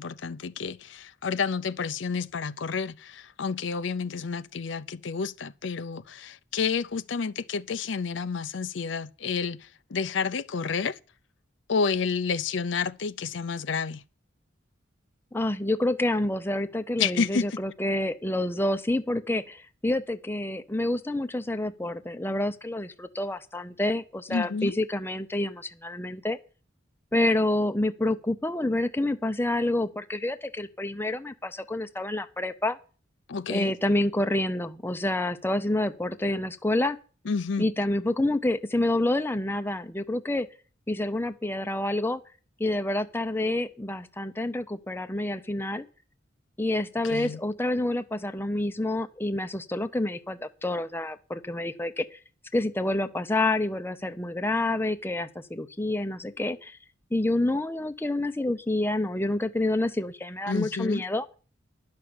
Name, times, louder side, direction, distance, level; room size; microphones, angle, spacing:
voice 1, 0.0-11.0 11.7-14.0 17.0-17.6 24.3-24.7 33.3-33.7 37.2-37.7 47.0-47.4 60.5-61.0, left 5 dB, 70° left, 0.6 m, -30 dB
voice 2, 15.3-26.4 27.1-32.8 33.5-37.0 37.6-40.5 40.9-42.2 42.6-45.9 46.6-52.2 52.5-56.8 57.1-61.3, left 1 dB, 10° left, 0.7 m, -28 dB
11.5 x 6.5 x 8.7 m
head